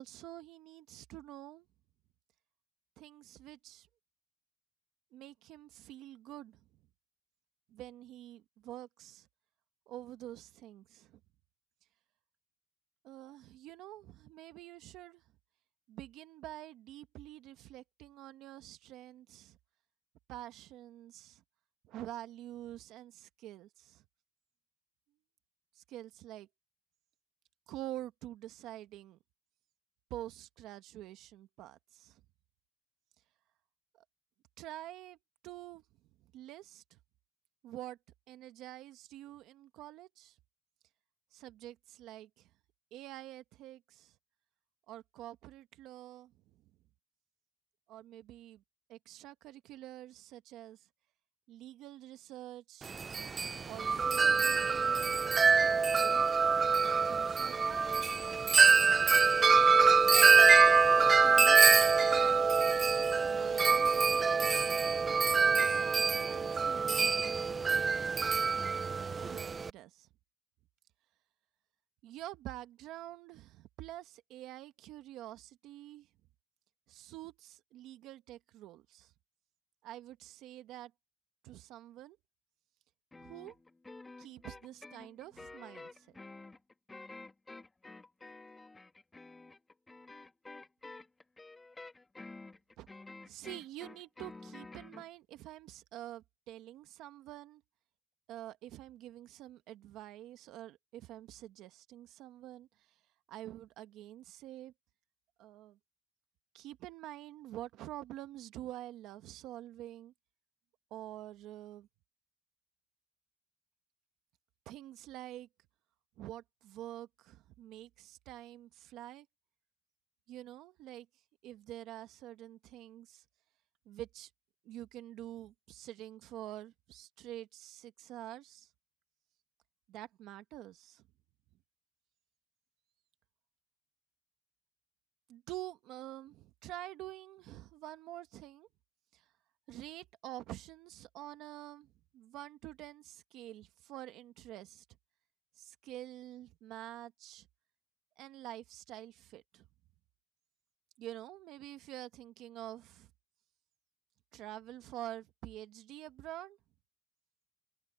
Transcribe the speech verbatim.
Also, he needs to know things which make him feel good when he works over those things. Uh, you know, maybe you should begin by deeply reflecting on your strengths, passions, values, and skills. Skills like core to deciding post graduation paths. Try to list what energized you in college. Subjects like A I ethics or corporate law, or maybe extracurriculars such as legal research or film and things like that. Those are the things that energize you in college, and those are the things you want to proceed as. Your background plus A I curiosity suits legal tech roles. I would say that to someone who keeps this kind of mindset. See, you need to keep in mind if I'm s- uh, telling someone, uh, if I'm giving some advice, or if I'm suggesting someone, I would again say, uh, keep in mind what problems do I love solving, or uh, things like what work makes time fly. You know, like if there are certain things which you can do sitting for straight six hours, that matters. Do um, try doing one more thing. Rate options on a one to ten scale for interest, skill, match, and lifestyle fit. You know, maybe if you are thinking of travel for PhD abroad,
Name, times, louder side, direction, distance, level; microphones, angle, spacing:
voice 1, 0.0-1.7 3.0-3.9 5.1-6.6 7.7-9.3 9.9-11.2 13.0-15.2 15.9-19.6 20.3-21.4 21.8-24.0 25.7-26.5 27.7-29.2 30.1-32.2 34.6-35.2 35.4-35.8 36.3-37.0 37.6-38.0 38.3-40.4 41.3-42.5 42.9-44.1 44.9-46.6 47.9-48.6 48.9-50.9 51.5-53.0 53.6-55.3 55.9-56.3 57.0-57.8 59.8-62.4 63.3-64.6 65.7-67.1 69.2-70.1 72.0-76.1 76.9-79.1 79.8-80.9 81.4-82.2 83.2-83.5 84.2-86.1 92.8-92.9 93.2-97.6 98.3-103.0 103.3-104.7 105.4-105.8 106.5-110.1 110.9-111.9 114.6-115.5 116.2-119.3 120.3-121.1 121.4-123.2 123.9-124.3 124.6-128.7 129.9-131.0 135.3-138.7 139.1-139.2 139.7-144.8 145.6-147.5 148.2-149.6 151.0-153.1 154.3-156.6, right 14 dB, 85° right, 1.2 m, -47 dB
Wind chime, 52.8-69.7, right 5 dB, 40° right, 0.5 m, -25 dB
sound 1, 83.1-95.1, left 3 dB, 25° left, 2.0 m, -50 dB
supercardioid pair, 65°, 0 cm